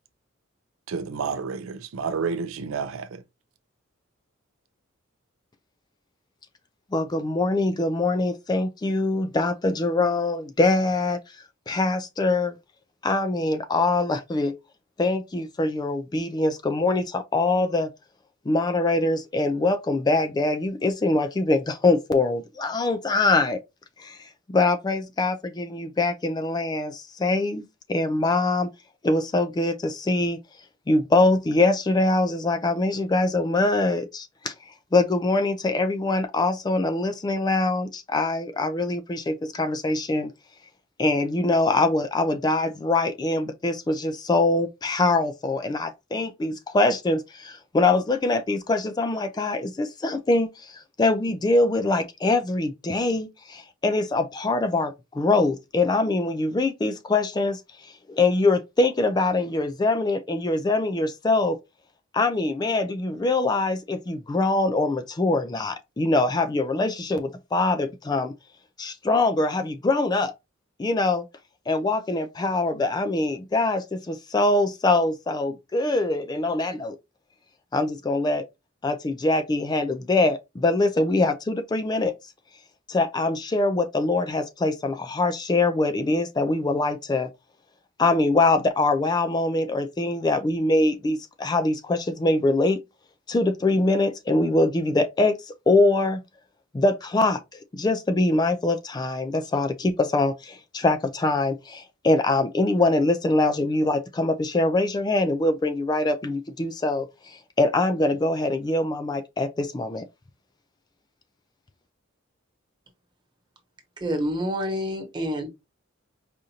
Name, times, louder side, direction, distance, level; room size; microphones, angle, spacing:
voice 1, 0.9-3.2, right 5 dB, 85° right, 0.4 m, -30 dB
voice 2, 6.9-11.4 11.7-12.5 13.0-14.5 15.0-17.9 18.5-23.6 24.0-27.6 27.9-28.7 29.0-30.4 30.9-34.5 34.9-40.3 41.0-61.6 62.1-68.3 68.8-70.3 70.8-71.2 71.7-77.0 77.7-78.4 78.8-82.1 82.9-87.3 88.0-92.8 93.3-96.2 96.7-110.0, left 2 dB, 20° left, 0.3 m, -23 dB
voice 3, 114.0-115.7, equal, 20° right, 1.2 m, -28 dB
4.9 x 2.5 x 2.7 m
head